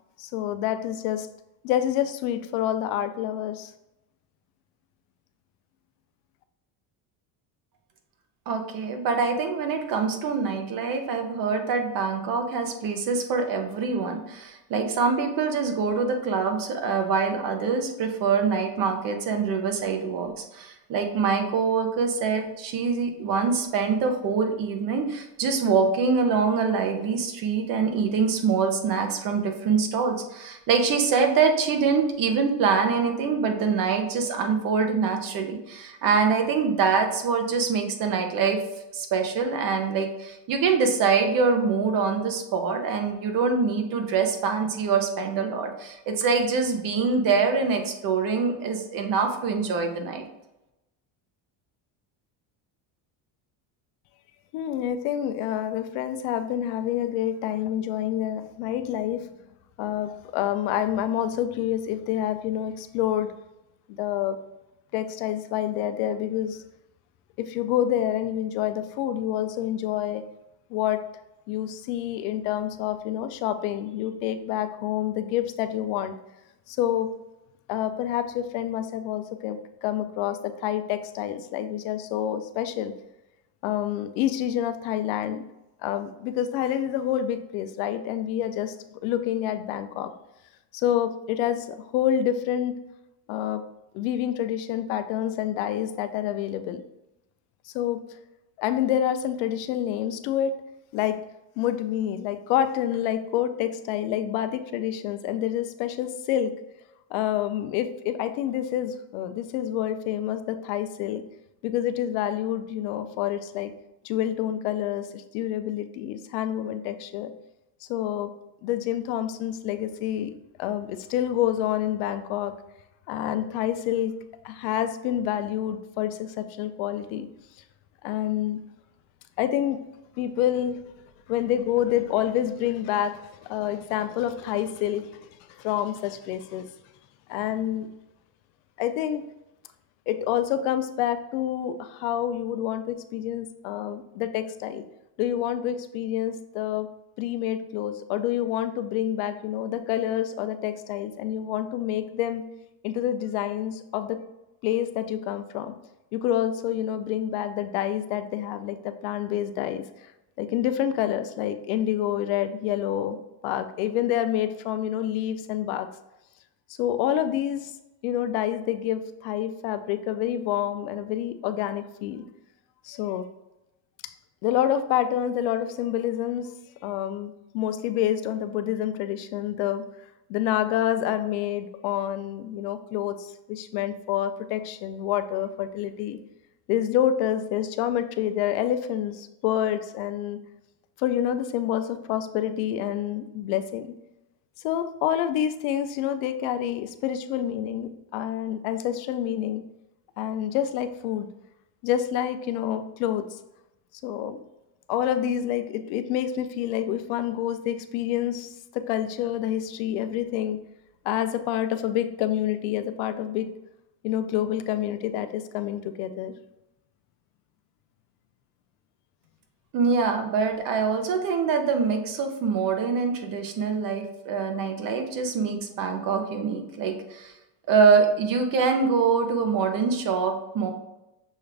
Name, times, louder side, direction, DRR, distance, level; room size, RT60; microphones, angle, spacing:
voice 1, 0.2-1.3 1.6-3.7 54.5-59.3 59.8-63.3 63.9-64.4 64.9-66.6 67.4-70.2 70.7-71.0 71.5-76.2 76.7-77.2 77.7-82.9 83.6-85.4 85.8-90.1 90.7-92.8 93.3-93.6 93.9-96.8 97.7-98.1 98.6-100.7 100.9-101.2 101.6-106.5 107.1-111.2 111.6-113.7 114.0-117.3 117.9-118.3 118.6-120.3 120.6-122.5 123.1-124.1 124.4-127.3 128.0-128.6 129.4-129.8 130.2-130.8 131.3-135.1 135.5-136.7 137.3-137.9 138.8-139.2 140.1-144.8 145.2-146.9 147.2-152.5 152.8-154.2 154.6-155.8 156.1-159.8 160.4-163.2 163.4-165.9 166.8-167.7 168.0-172.2 172.8-173.3 174.0-174.1 174.4-179.8 180.3-186.2 186.7-190.4 191.0-193.9 194.6-199.6 200.2-201.3 201.8-203.4 204.0-204.4 204.9-210.6 211.0-213.5 214.0-216.3, left 11 dB, 90° left, 10 dB, 0.6 m, -27 dB
voice 2, 8.5-38.6 38.9-50.3 219.7-227.3 227.7-230.7, right 5 dB, 45° right, 6 dB, 0.6 m, -24 dB
6.4 x 2.4 x 3.3 m, 0.93 s
cardioid pair, 160°, 48 cm